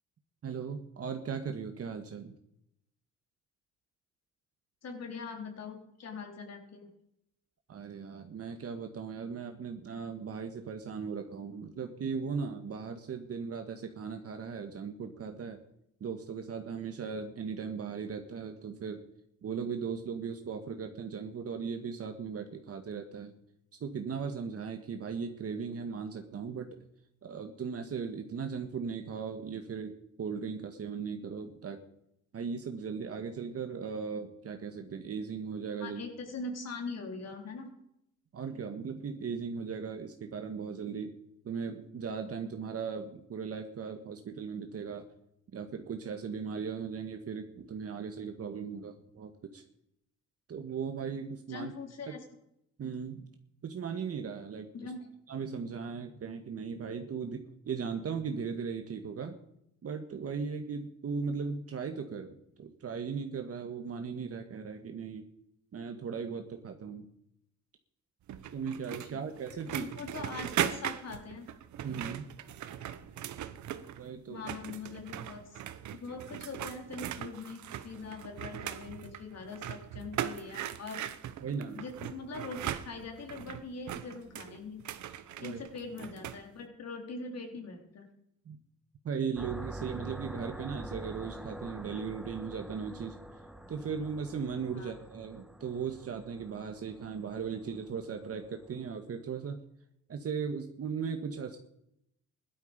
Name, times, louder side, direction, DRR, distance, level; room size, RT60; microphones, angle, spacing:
voice 1, 0.4-2.3 7.7-15.6 16.0-19.0 19.4-23.3 23.8-26.7 27.2-31.8 32.3-36.0 38.3-41.1 41.4-45.1 45.5-49.6 50.5-51.7 52.1-52.2 52.8-53.3 53.6-54.9 55.3-59.4 59.8-65.3 65.7-67.1 68.5-69.9 71.8-72.3 74.0-74.4 81.4-81.8 85.4-85.6 88.5-88.6 89.0-93.2 93.7-99.6 100.1-101.6, right 6 dB, 50° right, 5 dB, 1.7 m, -37 dB
voice 2, 4.8-6.9 35.8-37.7 51.5-52.2 54.7-55.1 69.0-69.2 69.7-71.5 74.3-75.6 75.9-81.0 81.7-82.6 82.8-84.8 85.4-88.1 94.7-94.9, left 4 dB, 55° left, 3 dB, 4.0 m, -42 dB
sound 1, 68.3-74.1 74.3-86.4, right 10 dB, 70° right, 1.2 m, -39 dB
Mist pipe, 89.4-98.9, right 1 dB, ahead, 1.6 m, -46 dB
17.0 x 12.0 x 5.3 m, 0.78 s
cardioid pair, 90°, 30 cm